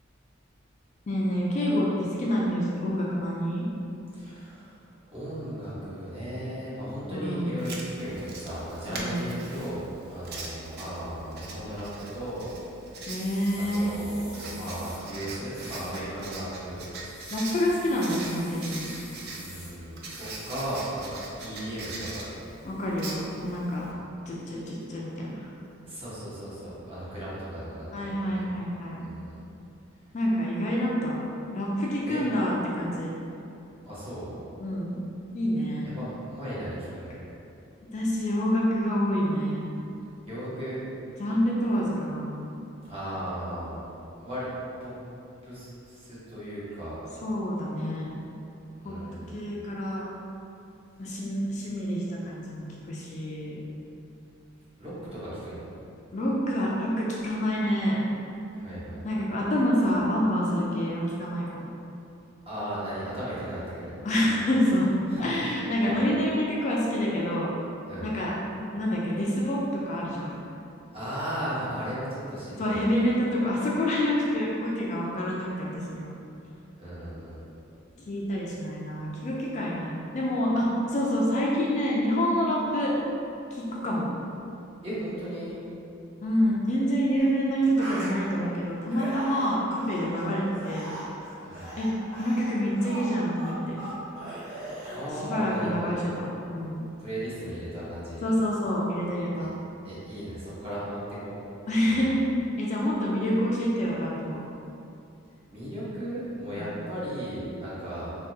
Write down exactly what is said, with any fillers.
ねえねえ、敬語って好きなミュージ音楽何？音楽ね、まあ本当にいうん。ろいろ聞くんやけどさ、まあ、ジャンルでいくとあのまあ日本のラップと、へあえ。とまあ ユーエス、まあ、アメリカのラップ、ラップが好きなの基本的に。うんとか、あと イーディーエム ってわかる？わかるよ。なんか、チュッチュッチュッチュみたいな。そうそうそうそう、あのクラブとかでもなってる。はいはいはいはい。うん。なんか意外だったわ。ラップ聞くえ、んだって感じ。あ、そう。うん。いいね。え、ま、前何聞くの？私、洋楽が多いね。洋楽。ジャンル問わずかな。ああー、割ポップスというか。そうだね。ポップなるほど。系から、しん、しんみりした感じも聞くし、ロックとか聞くの？ロックは、ロック聞かないね。はいはい。なんか頭さ、バンバンする系は聞かないかも。ああ、何頭痛くなってくる？そう。なんかノリノリの曲は好きだけど、うん。なんか、なんだっけ、ディスポップとかあるじゃん。ああ、まああれはちょっとしんそう、どいか。ヘビメタとか、あそこら辺はちょっとわけがわからなくて、私には。うんうんうん。聞いたりしないな。聞く機会ない。でも、あ、そうそう、最近ね、日本のラップ聞くかも。え、本当に？うん、全然有名な人とかじゃないんだけど、たまたまカフェで流れてて、え、この曲めっちゃいいじゃんと思って、しばああ、らく流何もうしてた。うん。プレイリストに入れた感じ？そうそうそう、入れた入れた。え、いいね、そっからハマってこえ、じゃあもっと魅力教えてよ、ラップの。う。魅力もやっぱりなんか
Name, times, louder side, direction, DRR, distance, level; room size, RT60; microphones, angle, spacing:
voice 1, 1.1-3.7 7.1-7.7 8.9-9.3 13.1-14.0 17.3-18.9 22.6-23.9 24.3-25.5 27.9-29.0 30.1-31.2 31.5-33.1 34.6-35.0 35.3-35.9 37.8-39.7 41.2-42.4 47.2-48.1 48.8-48.9 49.3-50.1 51.0-53.6 56.1-58.0 59.0-61.7 64.0-67.5 68.0-70.4 72.6-76.1 78.0-82.9 83.5-84.1 86.2-90.9 91.8-93.8 95.2-96.2 96.5-96.8 98.2-99.5 101.7-102.2 102.6-104.4 106.5-106.7, equal, 35° left, -4 dB, 0.3 m, -27 dB
voice 2, 4.1-4.8 5.1-11.9 12.1-12.5 13.7-16.8 19.3-22.4 23.9-24.0 25.8-28.5 29.0-29.4 32.1-32.2 33.8-34.4 35.8-37.1 40.3-40.8 42.9-43.8 44.1-44.5 44.8-44.9 45.4-47.0 48.8-49.4 54.8-55.6 58.5-59.2 62.5-63.9 65.1-65.3 65.8-66.0 67.9-68.1 70.9-72.9 76.8-77.4 84.8-85.6 91.5-91.7 94.9-96.0 97.0-98.2 99.8-101.4 101.9-102.3 105.5-108.2, equal, 30° right, -10 dB, 1.0 m, -36 dB
Writing, 7.6-23.9, right 3 dB, 55° right, 0.4 m, -42 dB
sound 1, 13.0-21.0, equal, 5° right, 0.9 m, -48 dB
sound 2, 87.2-87.3 87.6-88.5 88.9-95.1, right 1 dB, 85° right, 1.0 m, -39 dB
3.5 x 2.3 x 2.7 m, 2.8 s
head